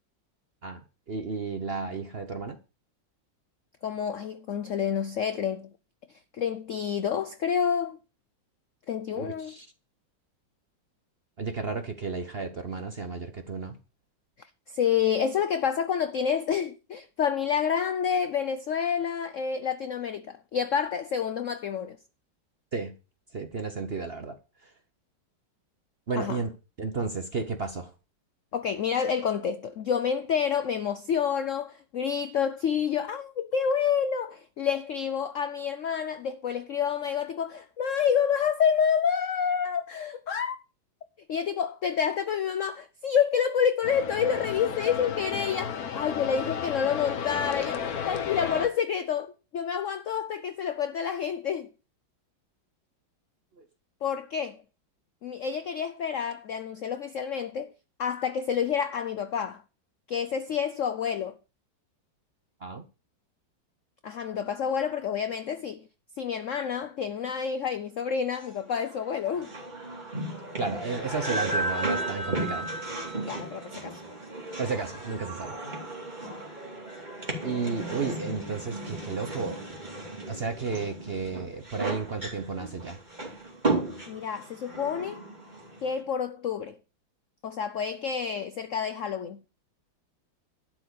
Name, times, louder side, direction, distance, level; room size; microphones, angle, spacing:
voice 1, 1.1-2.6 9.1-9.7 11.4-13.8 22.7-22.9 23.3-24.7 26.1-27.9 53.6-53.7 62.6-62.8 70.6-72.7 74.6-75.6 77.4-79.6 80.3-83.0, right 4 dB, 45° right, 0.8 m, -33 dB
voice 2, 3.8-5.7 6.3-8.0 8.9-9.5 14.7-22.0 26.2-26.4 28.5-40.6 41.3-51.7 54.0-54.6 55.2-57.7 58.0-59.6 60.1-61.4 64.0-65.9 66.2-69.5 73.3-74.0 76.2-76.4 78.3-78.5 84.1-85.2 85.8-86.8 87.4-89.4, left 7 dB, 85° left, 0.6 m, -28 dB
sound 1, 43.8-48.7, left 7 dB, 55° left, 1.4 m, -33 dB
sound 2, 68.4-86.0, right 2 dB, 20° right, 2.7 m, -34 dB
12.0 x 4.7 x 8.3 m
omnidirectional pair, 2.1 m